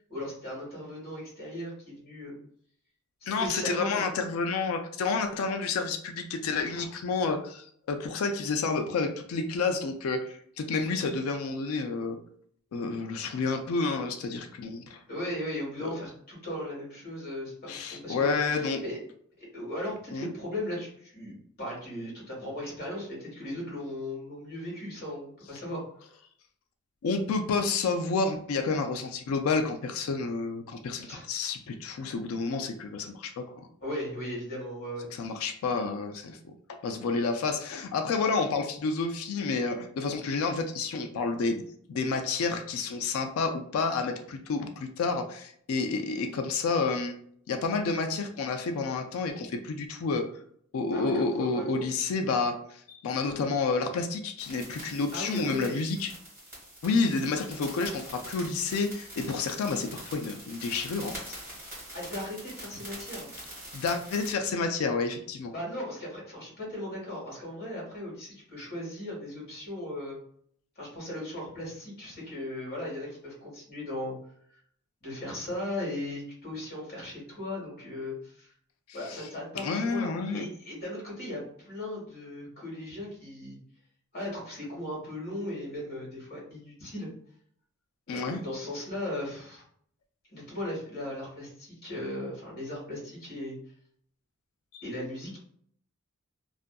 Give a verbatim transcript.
Ou alors c'était un intervenant extérieur qui est venu euh, Non, c'était spécialement vraiment un pour... intervenant, euh, c'était vraiment un intervenant du service public qui était là uniquement euh, euh, pour ça, qui faisait ça à peu près avec toutes les classes. Donc euh, peut-être même lui, ça devait à un moment donné euh, euh, le saouler un peu, hein, c'est-à-dire que bon. Ouais, ouais, et au bout d'un moment, faire tout le temps la même chose, euh, c'est pas forcément passionnant. Ouais, donc. Mais et- ou alors peut-être que le Hmm. problème là, tu, tu parles de ta propre expérience, mais peut-être que les autres l'ont l'ont mieux vécu, ça on peut pas savoir. On peut pas savoir, mais il y a quand même un ressenti global quand personne, euh, quand personne participe et tout. C'est au bout d'un moment, c'est que bah, ça marche pas, quoi. Oui, oui, évidemment, ouais, C'est ouais. que ça marche pas, euh, c'est faut pas se voiler la face. Après, voilà, on parle philosophie, mais euh, de façon plus générale, en fait, ici, on parle des, des matières qui sont sympas ou pas à mettre plus tôt ou plus tard. Et, et- et comme ça, euh, il y a pas mal de matières qu'on a fait pendant un temps et qu'on fait plus du tout euh, au, Ah ouais, comme quoi, au- par au- au exemple? lycée. Bah, bah, on a notamment euh, l'art plastique qui n'est plus qu'une Ah option, oui, au ou même la collège. musique. Oui, des, des matières qu'on fait au collège qu'on ne fera plus au lycée. Et pour certains, bah, c'est parfois une, une déchirure, en fait. Ah, d'arrêter de faire ces matières. D'arrêter de faire ces matières, oui, effectivement. Bah non, parce qu'après, enfin, je suis pas tellement d'accord, parce qu'en vrai, après, au lycée, tu peux choisir des options. euh, Enfin, je pense à l'option art plastique, tu sais que, voilà, il y en a qui peuvent continuer dans... de faire ça, et tu peux aussi en faire chez toi, donc, euh, voilà, ça ne s'arrête pas forcément Ouais, là. ouais. Et, et d'un autre côté, il y a plein de collégiens qui, voilà, trouvent ces cours un peu longs et même euh, des fois inutiles. Euh, donc Ouais. dans ce sens-là, euh, pff, honnêtement, la- la- l'art plastique, euh, enfin les arts plastiques et, et la musique,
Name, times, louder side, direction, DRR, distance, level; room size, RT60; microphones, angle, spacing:
voice 1, 0.1-2.3 3.2-4.0 15.1-19.0 19.4-25.8 31.0-31.2 33.8-35.3 50.9-51.8 55.1-55.9 61.9-63.3 65.5-70.2 70.8-74.2 75.0-78.5 78.9-83.6 84.1-87.1 88.1-89.6 90.3-93.6 94.8-95.4, left 1 dB, 50° left, -4 dB, 1.4 m, -37 dB
voice 2, 3.3-12.2 12.7-15.0 15.8-15.9 17.7-18.8 20.1-20.3 27.0-33.7 35.2-36.4 36.7-41.6 41.9-47.1 47.5-50.3 50.7-56.1 56.8-61.2 63.7-65.5 79.1-79.3 79.6-80.5 88.1-88.4 94.7-94.8, left 4 dB, 90° left, 7 dB, 0.3 m, -30 dB
sound 1, 54.4-64.3, right 1 dB, 10° right, 1.4 m, -44 dB
2.6 x 2.4 x 2.2 m, 0.62 s
head